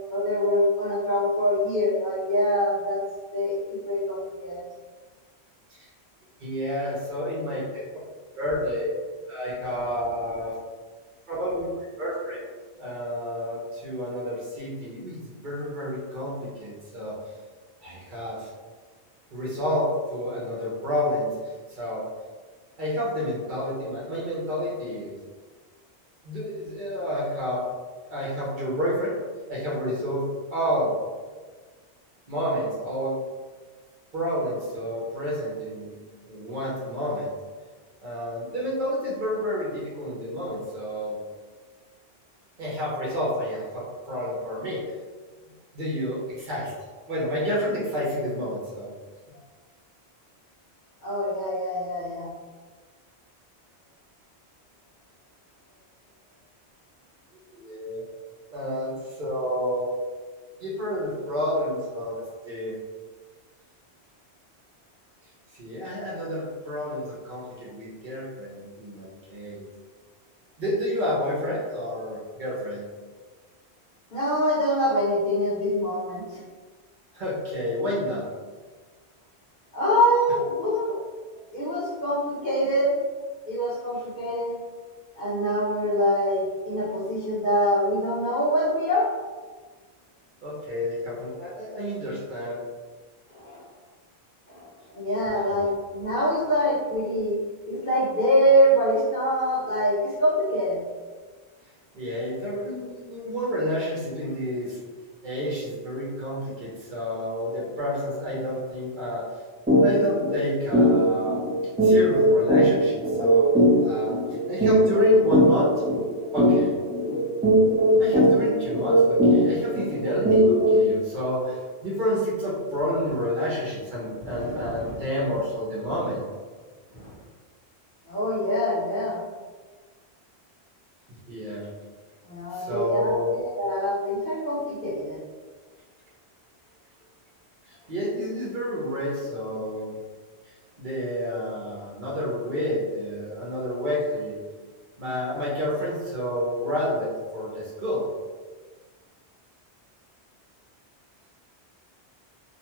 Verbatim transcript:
So they were underground for a year. Like, yeah, that's they they don't forget. Yeah, so in my case of birthday, like uh, probably my first trip uh, to another city is very very complicated. So I have resolved to another problems. So I have the mentality. My, my mentality is do, uh, I have I have your boyfriend. I have resolved all moments, all problems uh, present in one moment. Uh, the mentality is very, very difficult in the moment. So I have resolved. I have a problem for me. Do you exist? Well, my girlfriend exists in this moment. So Oh yeah, yeah, yeah, yeah. yeah. And so different problems of the see and another problems are complicated with girlfriend in my case. Do, do you have boyfriend or girlfriend? No, I don't have anything at this moment. Okay, why not? Oh, well, it was complicated. It was complicated, and now we're like in a position that we don't know what we are. Okay, I haven't. I, I I understand. Yeah, like now it's like we, it's like there, but it's not. Like it's complicated. Yeah, it's very, one relationship in this age is very complicated. So the persons I don't think uh, I don't take uh, serious relationship. So uh, I have during one month. Okay, I have during two months. Okay, I have infidelity. Okay, so different types of problem in relationships and and and them also the moment. Oh yeah, yeah. Yeah. No, yeah, So yeah. Things are complicated. yeah, this is very great. So the uh, another week, the, another week, the, my my girlfriend so graduate for the school.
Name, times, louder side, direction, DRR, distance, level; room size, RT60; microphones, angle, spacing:
voice 1, 0.1-3.0 3.3-4.6 51.0-52.3 74.1-76.4 79.7-81.0 81.5-82.9 83.5-84.6 85.2-89.1 93.3-93.6 94.5-97.4 97.7-100.8 124.2-125.0 126.9-127.1 128.1-129.2 132.2-135.2, equal, 55° left, -7 dB, 1.0 m, -25 dB
voice 2, 6.4-7.8 8.4-8.9 9.3-10.6 11.3-11.7 12.0-12.5 12.8-17.2 17.8-18.5 19.3-21.3 21.7-22.1 22.8-25.1 26.2-27.6 28.1-29.2 29.5-31.0 32.3-33.2 34.1-36.0 36.3-37.3 38.0-41.2 42.6-45.0 45.7-46.7 47.1-48.9 57.5-58.0 58.5-59.9 60.6-62.2 62.4-62.8 65.5-69.7 70.6-72.8 77.1-78.3 90.4-92.6 95.2-95.7 96.3-96.4 101.9-104.8 105.2-109.3 109.8-111.4 111.8-113.5 113.8-114.2 114.5-115.8 116.3-116.7 118.0-126.3 131.3-131.7 132.5-133.3 137.6-140.0 140.4-140.5 140.8-144.4 145.0-148.1, equal, 50° right, -6 dB, 0.8 m, -29 dB
sound 1, 109.7-109.9 110.2-110.3 110.7-121.0, equal, 15° right, 0.4 m, -19 dB
2.6 x 2.2 x 2.9 m, 1.4 s
omnidirectional pair, 1.1 m